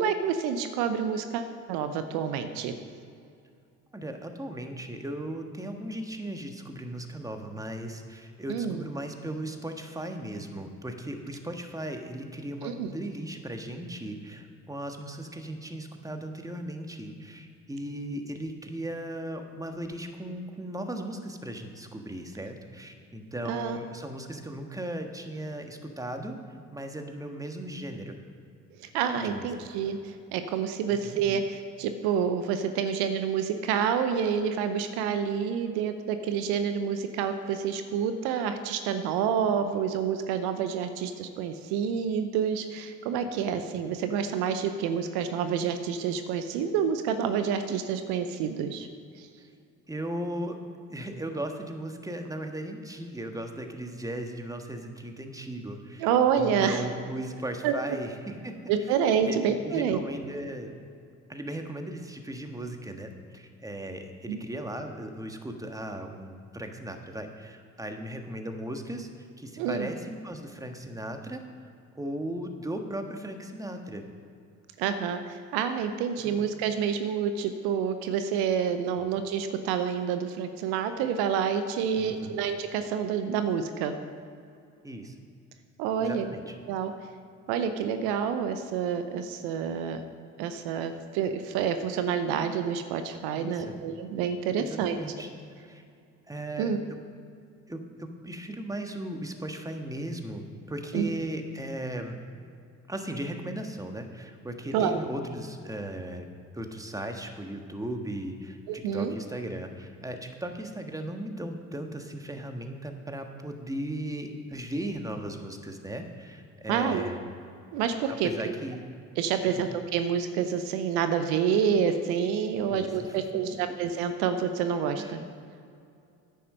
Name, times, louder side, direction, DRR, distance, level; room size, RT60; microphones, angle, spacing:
voice 1, 0.0-2.8 8.5-8.8 12.6-12.9 23.4-23.8 28.8-48.9 49.2-49.3 56.0-56.8 57.6-57.7 58.7-60.0 64.3-64.4 69.6-69.9 74.8-84.0 85.8-86.3 86.7-86.9 87.5-90.0 90.4-95.0 96.6-96.8 100.9-101.1 104.7-105.0 108.7-109.2 116.7-117.1 117.7-118.3 119.2-125.2, right 7 dB, 70° right, 9 dB, 0.8 m, -28 dB
voice 2, 3.9-26.4 26.7-28.2 29.2-29.5 30.9-31.2 49.9-50.6 50.9-56.1 56.4-58.5 59.3-59.4 59.6-60.7 61.3-69.1 69.4-71.4 71.9-74.0 76.2-76.4 79.0-79.1 81.9-82.4 84.8-85.1 86.0-86.5 93.4-93.8 94.6-95.3 95.6-95.8 96.3-96.7 97.7-102.2 102.9-106.3 106.5-117.3 118.2-118.8 119.5-119.6 122.7-122.9 125.0-125.2, right 1 dB, 10° right, 5 dB, 1.5 m, -37 dB
10.0 x 8.4 x 5.5 m, 2.4 s
hypercardioid pair, 50°, 40 cm